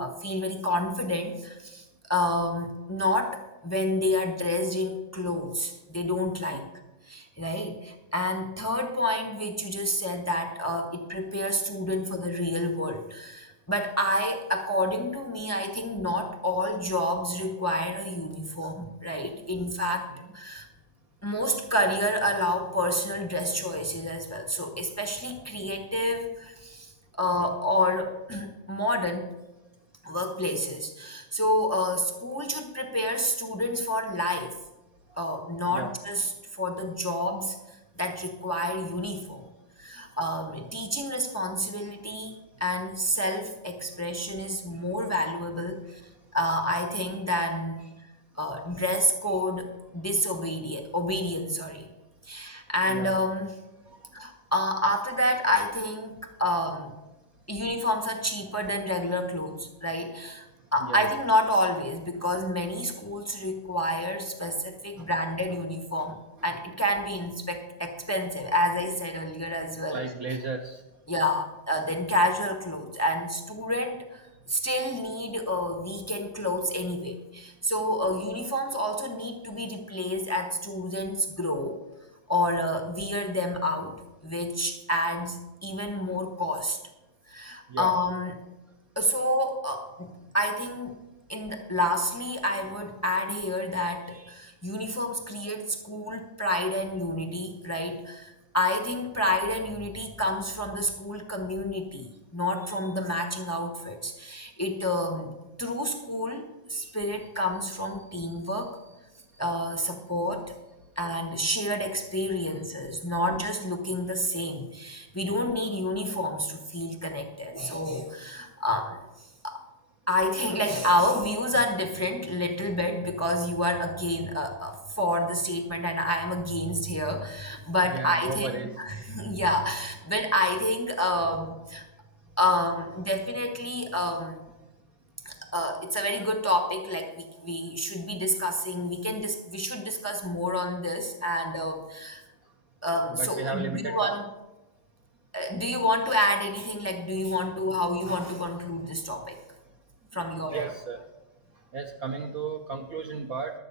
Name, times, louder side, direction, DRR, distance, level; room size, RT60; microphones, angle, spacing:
voice 1, 0.0-1.8 2.1-6.6 7.0-20.7 21.2-29.3 30.0-34.6 35.2-39.4 39.8-42.3 42.6-46.0 46.3-47.9 48.4-51.9 52.2-53.6 54.1-56.9 57.5-60.5 60.7-66.2 66.4-70.0 71.1-74.2 74.5-81.8 82.3-83.9 84.2-86.8 87.3-88.4 89.0-91.0 91.3-105.3 105.6-108.8 109.4-110.5 111.0-119.0 119.4-119.6 120.1-131.8 132.4-134.4 135.2-142.2 142.8-144.2 145.3-149.4 150.1-150.7, left 1 dB, 15° left, 3 dB, 0.5 m, -29 dB
voice 2, 69.9-70.8 87.7-87.9 127.9-128.7 143.2-144.2 150.1-151.0 151.7-153.5, right 4 dB, 60° right, 2 dB, 1.1 m, -34 dB
12.0 x 7.9 x 5.5 m, 1.0 s
omnidirectional pair, 2.0 m